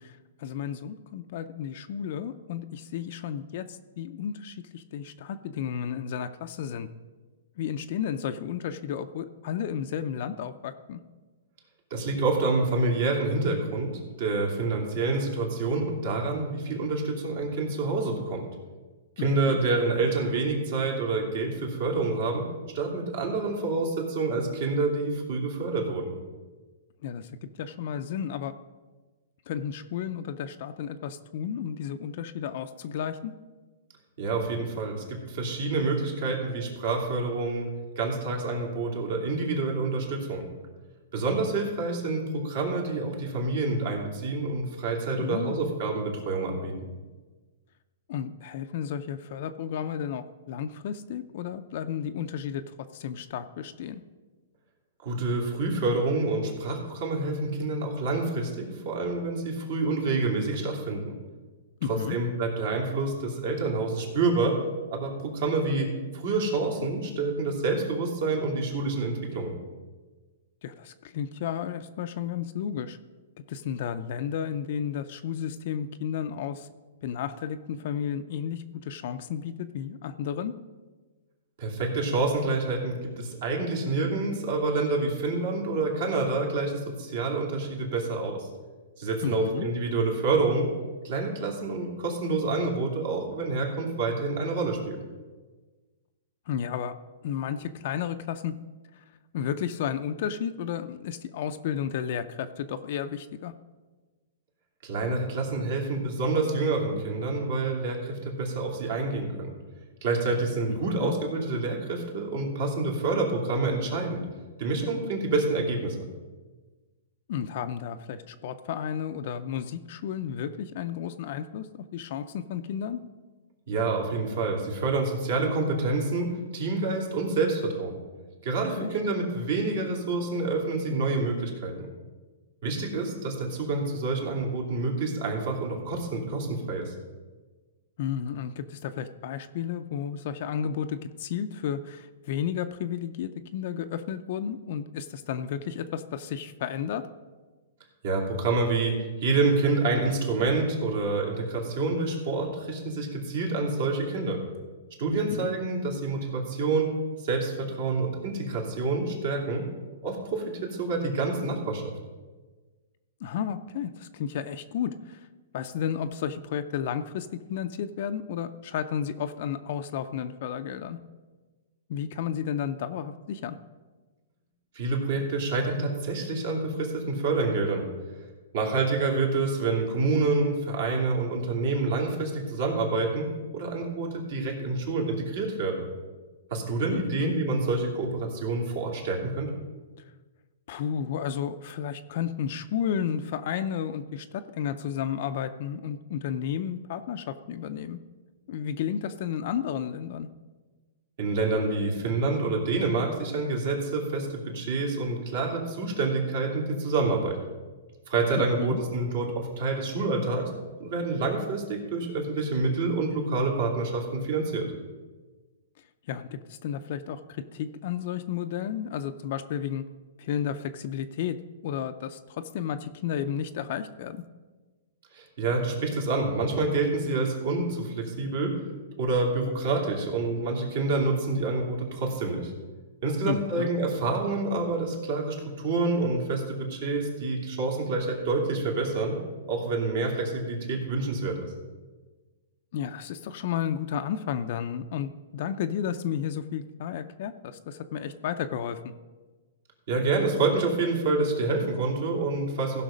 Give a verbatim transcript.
Also mein Sohn kommt bald in die Schule und ich sehe schon jetzt, wie unterschiedlich die Startbedingungen in seiner Klasse sind. Wie entstehen denn solche Unterschiede, obwohl alle im selben Land aufwachsen? Das liegt oft am familiären Hintergrund, der finanziellen Situation und daran, wie viel Unterstützung ein Kind zu Hause bekommt. Kinder, Mhm. deren Eltern wenig Zeit oder Geld für Förderung haben, starten mit anderen Voraussetzungen als Kinder, die früh gefördert wurden. Ja, das ergibt ja schon mal Sinn, aber könnten Schulen oder der Staat denn etwas tun, um diese Unterschiede auszugleichen? Ja, auf jeden Fall. Es gibt verschiedene Möglichkeiten wie Sprachförderung, Ganztagsangebote oder individuelle Unterstützung. Besonders hilfreich sind Programme, die auch die Familien mit einbeziehen und Freizeit- oder Ah. Hausaufgabenbetreuung anbieten. Und helfen solche Förderprogramme denn auch langfristig oder bleiben die Unterschiede trotzdem stark bestehen? Gute Frühförderung und Sprachprogramme helfen Kindern auch langfristig, vor allem wenn sie früh und regelmäßig stattfinden. Mhm. Trotzdem bleibt der Einfluss des Elternhauses spürbar, aber Programme wie Frühe Chancen stärken das Selbstbewusstsein und die schulischen Entwicklungen. Ja, das klingt ja erstmal schon ganz logisch. Gibt es denn da Länder, in denen das Schulsystem Kindern aus benachteiligten Familien ähnlich gute Chancen bietet wie anderen? Perfekte Chancengleichheiten gibt es eigentlich nirgends, aber Länder wie Finnland oder Kanada gleichen soziale Unterschiede besser aus. Sie setzen auf Mhm. individuelle Förderung, kleine Klassen und kostenlose Angebote, auch wenn Herkunft weiterhin eine Rolle spielt. Ja, aber manche kleinere Klassen wirklich so ein Unterschied oder ist die Ausbildung der Lehrkräfte doch eher wichtiger? Kleinere Klassen helfen besonders jüngeren Kindern, weil Lehrkräfte besser auf sie eingehen können. Gleichzeitig sind gut ausgebildete Lehrkräfte und passende Förderprogramme entscheidend. Die Mischung bringt die besten Ergebnisse. Und haben da vielleicht Sportvereine oder Musikschulen wirklich einen großen Einfluss auf die Chancen von Kindern? Ja, auf jeden Fall. Sie fördern soziale Kompetenzen, Teamgeist und Selbstvertrauen. Gerade für Ah. Kinder mit weniger Ressourcen eröffnen sie neue Möglichkeiten. Wichtig ist, dass der Zugang zu solchen Angeboten möglichst einfach und auch kosten kostenfrei ist. Mhm, und gibt es da vielleicht Beispiele, wo solche Angebote gezielt für weniger privilegierte Kinder geöffnet wurden? Und ist das dann wirklich etwas, das sich verändert? Ja, Programme wie „Jedem Kind ein Instrument“ oder „Integration durch Sport“ richten sich gezielt an solche Kinder. Studien Mhm. zeigen, dass sie Motivation, Selbstvertrauen und Integration stärken. Oft profitiert sogar die ganze Nachbarschaft. Aha, okay, das klingt ja echt gut. Weißt du denn, ob solche Projekte langfristig finanziert werden oder scheitern sie oft an auslaufenden Fördergeldern? Wie kann man sie denn dann dauerhaft sichern? Viele Projekte scheitern tatsächlich an befristeten Fördergeldern. Nachhaltiger wird es, wenn Kommunen, Vereine und Unternehmen langfristig zusammenarbeiten oder Angebote direkt in Schulen integriert werden. Hast du denn Ideen, wie Mhm. man solche Kooperationen vor Ort stärken könnte? Puh, also vielleicht könnten Schulen, Vereine und die Stadt enger zusammenarbeiten und Unternehmen Partnerschaften übernehmen. Wie gelingt das denn in anderen Ländern? In Ländern wie Finnland oder Dänemark sichern Gesetze, feste Budgets und klare Zuständigkeiten die Zusammenarbeit. Mhm. Freizeitangebote sind dort oft Teil des Schulalltags und werden langfristig durch öffentliche Mittel und lokale Partnerschaften finanziert. Ja, gibt es denn da vielleicht auch Kritik an solchen Modellen? Also zum Beispiel wegen fehlender Flexibilität oder dass trotzdem manche Kinder eben nicht erreicht werden? Ja, du sprichst es an. Manchmal gelten sie als unzu flexibel oder bürokratisch und manche Kinder nutzen die Angebote trotzdem nicht. Insgesamt Mhm. zeigen Erfahrungen aber, dass klare Strukturen und feste Budgets die Chancengleichheit deutlich verbessern, auch wenn mehr Flexibilität wünschenswert ist. Ja, das ist doch schon mal ein guter Anfang dann. Und danke dir, dass du mir hier so viel klar erklärt hast. Das hat mir echt weitergeholfen. Ja, gerne. Es freut mich auf jeden Fall, dass ich dir helfen konnte und falls du noch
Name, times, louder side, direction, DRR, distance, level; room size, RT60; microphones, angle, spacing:
voice 1, 0.0-6.9 7.6-11.0 19.2-19.6 27.0-28.5 29.5-33.3 45.2-45.6 48.1-52.6 52.9-54.0 61.8-62.2 70.6-73.0 73.5-76.7 77.0-80.5 89.2-89.7 96.5-97.0 97.2-98.5 98.9-99.0 99.3-103.5 110.7-111.2 117.3-123.0 128.6-128.9 138.0-147.0 155.3-155.5 163.2-165.3 165.5-171.0 171.9-173.6 186.9-187.3 190.7-198.0 198.5-200.3 208.4-208.8 216.1-219.8 220.2-221.4 221.6-224.2 233.2-233.7 242.7-248.9, left 8 dB, 50° left, 9 dB, 0.5 m, -32 dB
voice 2, 11.9-18.4 19.2-22.4 22.7-26.1 34.2-37.7 38.0-40.5 41.1-46.7 55.0-61.1 61.9-64.6 64.9-69.5 81.6-88.5 89.0-90.7 91.0-95.0 104.8-109.5 110.0-114.2 114.6-116.0 123.7-127.9 128.4-131.9 132.6-136.9 148.0-154.4 155.0-156.9 157.2-159.7 160.0-161.9 174.7-177.9 178.5-183.3 183.5-185.8 186.5-189.5 201.2-207.4 208.1-210.5 210.8-214.7 225.1-228.6 229.0-232.5 233.0-239.2 239.5-241.5 249.9-252.8, right 3 dB, 55° right, 0 dB, 2.8 m, -27 dB
15.5 x 5.8 x 5.2 m, 1.3 s
hypercardioid pair, 155°, 0 cm